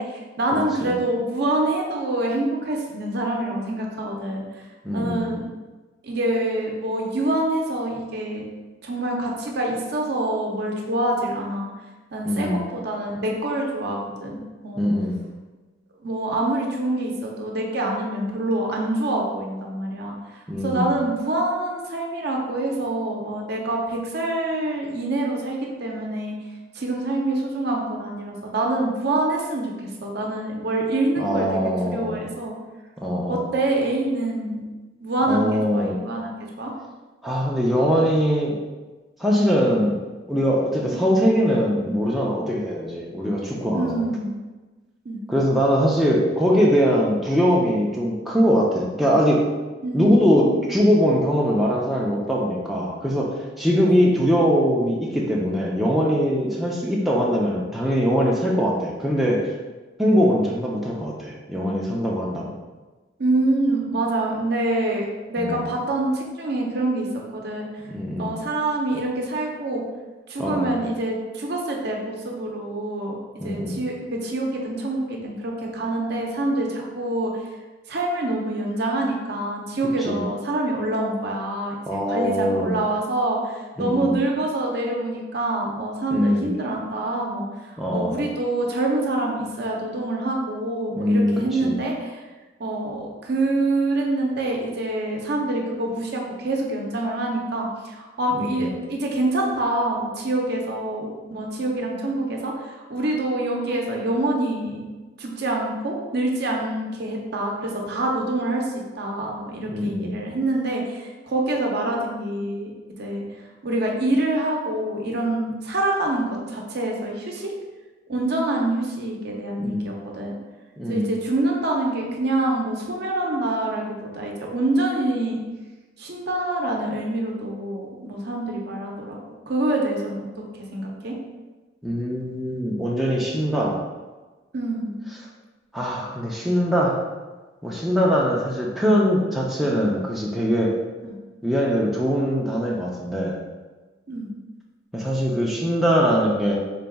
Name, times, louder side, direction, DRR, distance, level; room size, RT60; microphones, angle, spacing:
voice 1, 0.0-4.4 4.9-5.5 6.0-8.4 8.8-11.7 12.1-14.9 16.0-26.3 26.7-29.7 30.0-32.6 33.3-34.6 35.0-36.7 40.8-41.0 43.7-44.3 45.0-45.2 49.8-50.6 54.0-54.2 63.2-67.1 67.3-67.8 68.2-69.8 70.3-73.1 73.4-77.3 77.9-87.5 87.9-92.2 92.6-104.9 105.2-108.7 108.9-112.7 113.0-113.2 113.6-117.5 118.1-120.3 120.9-125.4 126.0-129.2 129.5-131.2 134.5-135.0 141.0-141.1 144.1-144.3, right 2 dB, 60° right, 0 dB, 0.6 m, -26 dB
voice 2, 0.5-1.0 4.8-5.3 12.2-12.6 14.8-15.2 20.5-20.9 31.2-32.2 33.0-33.4 35.3-36.0 37.2-38.6 39.2-40.0 40.3-44.0 45.3-49.4 49.9-53.3 53.6-59.5 60.0-62.5 65.4-65.7 67.8-68.3 70.4-70.8 73.4-73.8 80.1-80.2 81.9-82.8 83.8-84.1 86.1-86.5 87.8-88.2 91.0-91.8 98.4-98.7 109.7-110.2 119.6-119.9 120.8-121.1 131.8-133.8 135.7-137.0 137.6-140.7 141.4-143.4 144.9-146.6, equal, ahead, -4 dB, 0.4 m, -22 dB
3.9 x 2.2 x 3.4 m, 1.2 s
head